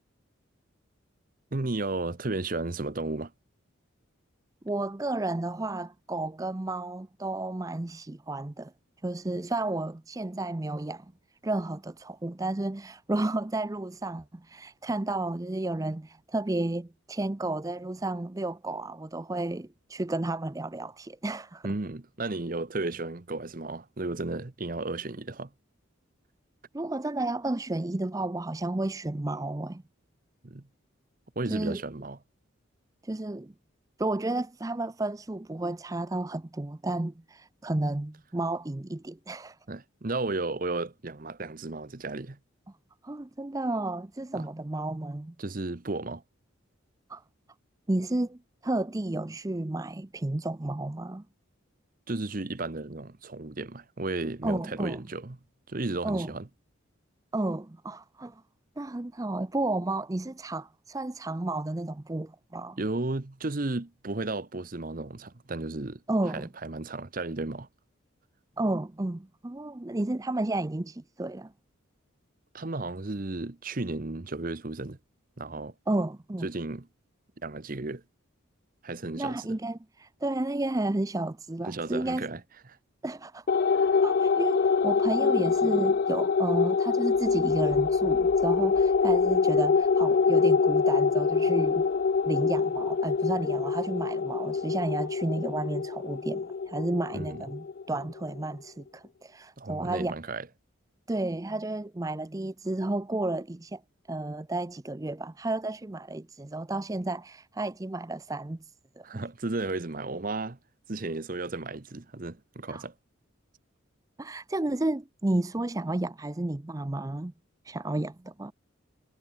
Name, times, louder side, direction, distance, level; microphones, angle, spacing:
voice 1, 1.5-3.3 21.6-25.5 30.4-30.6 31.4-32.2 39.7-42.4 44.3-44.5 45.4-46.2 52.1-55.4 55.7-56.5 62.8-66.0 66.3-67.7 72.5-75.0 75.4-75.7 76.4-76.9 77.4-78.0 78.8-79.5 81.6-82.4 83.7-83.9 97.1-97.4 99.6-100.5 109.0-110.6 110.9-112.9, right 2 dB, 40° right, 0.9 m, -34 dB
voice 2, 4.6-8.7 9.0-11.1 11.4-21.7 26.7-29.8 31.5-31.8 33.0-33.5 34.0-39.6 43.0-45.3 47.1-47.2 47.9-51.2 54.4-55.0 56.0-56.3 57.3-58.4 58.8-62.8 66.1-66.5 68.6-71.5 75.9-76.5 79.2-82.3 83.0-83.5 84.0-91.9 92.3-100.1 101.1-103.8 104.1-108.6 109.0-109.2 112.7-112.8 114.2-117.3 117.6-118.5, right 2 dB, 15° right, 0.5 m, -32 dB
sound 1, 83.5-98.2, left 5 dB, 50° left, 0.4 m, -25 dB
head